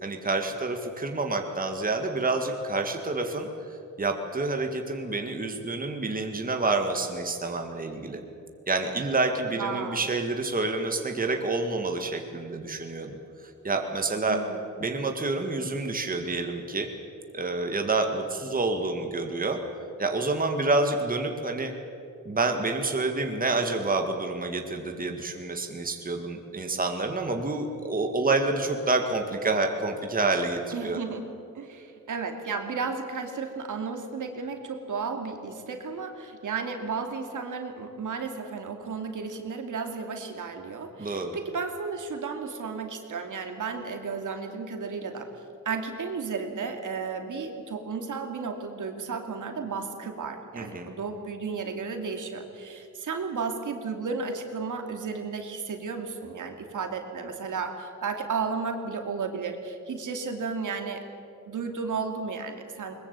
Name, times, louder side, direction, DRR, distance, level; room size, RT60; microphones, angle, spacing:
voice 1, 0.0-3.5 4.0-8.2 8.7-13.2 13.6-14.4 14.8-16.9 17.3-19.6 20.0-21.7 22.3-31.0 41.0-41.4 50.5-50.9, right 3 dB, 25° right, 4 dB, 1.9 m, -28 dB
voice 2, 9.6-10.0 14.3-14.6 30.7-31.3 31.5-45.3 45.6-61.0 61.5-62.9, right 5 dB, 65° right, 5 dB, 2.6 m, -33 dB
21.5 x 21.0 x 8.4 m, 2.5 s
wide cardioid pair, 120°, 33 cm